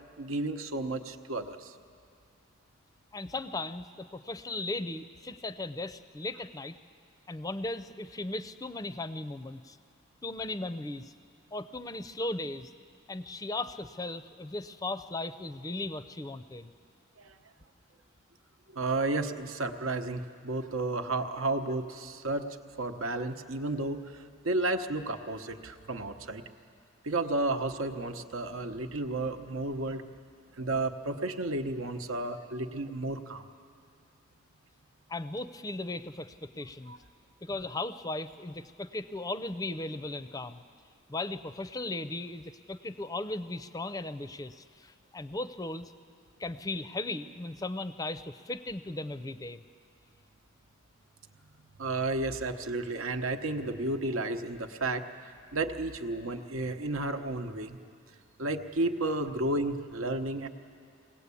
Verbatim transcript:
giving so much to others. And sometimes the professional lady sits at her desk late at night and wonders if she missed too many family moments, too many memories, or too many slow days, and she asks herself if this fast life is really what she wanted. Uh, yes, it's surprising both uh, how, how both search for balance even though their lives look opposite from outside. Because the housewife wants the uh, little wor- more world, and the professional lady wants a little more calm. And both feel the weight of expectations because a housewife is expected to always be available and calm, while the professional lady is expected to always be strong and ambitious. And both roles can feel heavy when someone tries to fit into them every day. Uh, yes, absolutely. And I think the beauty lies in the fact that each woman, uh, in her own way, like keep uh, growing, learning,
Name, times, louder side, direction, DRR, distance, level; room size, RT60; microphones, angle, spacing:
voice 1, 0.2-1.8 17.2-17.4 18.7-26.4 27.0-30.0 30.5-33.5 36.9-37.0 51.8-55.0 55.5-57.8 58.4-60.5, right 2 dB, 80° right, 7 dB, 1.0 m, -32 dB
voice 2, 3.1-6.8 7.3-9.8 10.2-11.1 11.5-12.7 13.1-16.7 35.1-36.9 37.4-40.6 41.1-45.9 46.4-49.6, left 2 dB, 15° left, 13 dB, 0.5 m, -37 dB
21.5 x 19.0 x 8.4 m, 2.3 s
head